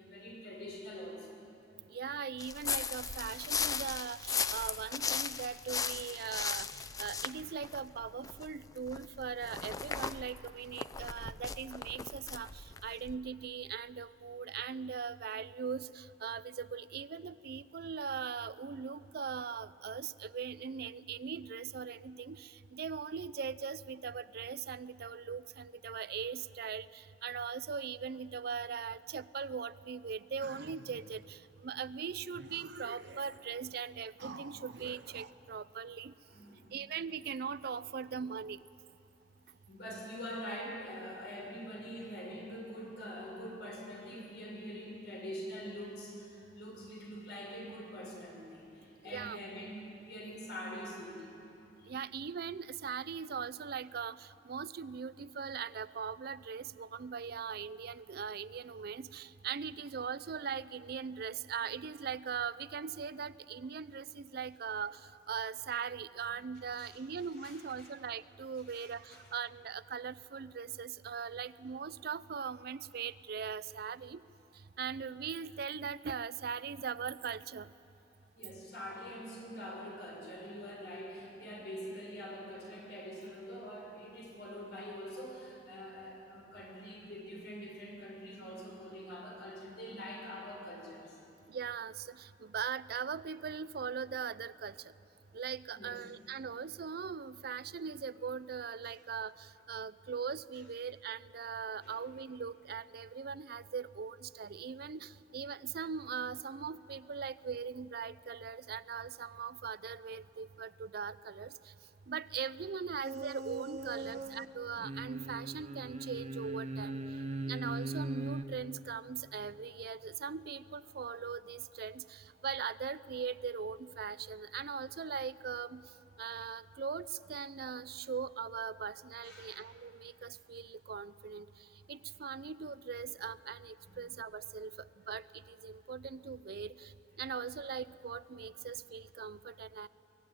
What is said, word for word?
very traditional also. Yeah, even like a fashion is a uh, one thing that we uh, uh, it is like a powerful tool for uh, everyone. Like when it uh, that is makes us uh, identity and uh, mood and uh, values uh, visible. Even the people uh, who look uh, us when in an- any dress or anything, they only judge us with our dress and with our looks and with our hairstyle, and also even with our uh, chappal what we wear. They only judge it. M- uh, we should be proper dressed and everything should be checked properly. Even we cannot offer the money. But you are right. Uh, everybody is having a good co- good personality if we are wearing traditional looks, looks which look like a good personality, and Yeah. having wearing sarees only. Yeah, even sari is also like a most beautiful and a popular dress worn by uh, indian uh, indian women, and it is also like indian dress. Uh, it is like uh, we can say that indian dress is like a, a sari, and uh, indian women also like to wear uh, and uh, colorful dresses. Uh, like most of uh, women wear dre- sari, and we'll tell that uh, sari is our culture. Yes, sari and suit our culture. You are right. They are basically our culture and tradition also, or it is followed by also uh, uh, country with different different countries also following our culture. They like our cultures. Yes, but our people follow the other culture. Like uh, Yes. and also fashion is about uh, like uh, uh, clothes we wear and uh, how we look, and everyone has their own style. Even even some uh, some of people like wearing bright colors, and uh, some of other wear prefer to dark colors. But everyone has their own colors, and uh, and fashion can change over time, and also new trends comes every year. Some people follow these trends while other create their own fashion, and also like um, uh, clothes can uh, show our personality and make us feel confident. It's funny to dress up and express ourselves, but it is important to wear and also like what makes us feel comfort and happy.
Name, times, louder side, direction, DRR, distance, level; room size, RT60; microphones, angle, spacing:
voice 1, 0.0-1.4 2.6-2.9 33.1-33.2 36.3-36.7 39.7-51.3 51.8-51.9 66.8-67.9 68.6-69.3 78.3-91.2 95.7-96.0 101.8-102.0 114.0-114.2 117.0-117.1 120.9-121.0 129.2-129.7 133.9-134.0, equal, 70° left, -1 dB, 6.5 m, -45 dB
voice 2, 1.9-36.1 36.7-38.6 49.1-49.4 51.9-74.2 74.8-77.7 91.5-94.9 95.3-111.7 112.1-117.0 117.5-125.8 126.2-139.9, right 6 dB, 60° right, 17 dB, 0.5 m, -40 dB
sound 1, 2.4-8.5 8.8-13.2, left 5 dB, 20° left, 0.5 m, -37 dB
sound 2, 30.4-31.3 32.0-32.1 32.3-33.5 34.2-35.3, right 3 dB, 80° right, 1.0 m, -49 dB
sound 3, 113.0-114.5 114.8-118.4, right 2 dB, 40° right, 0.9 m, -40 dB
23.0 x 17.0 x 9.5 m, 2.8 s
head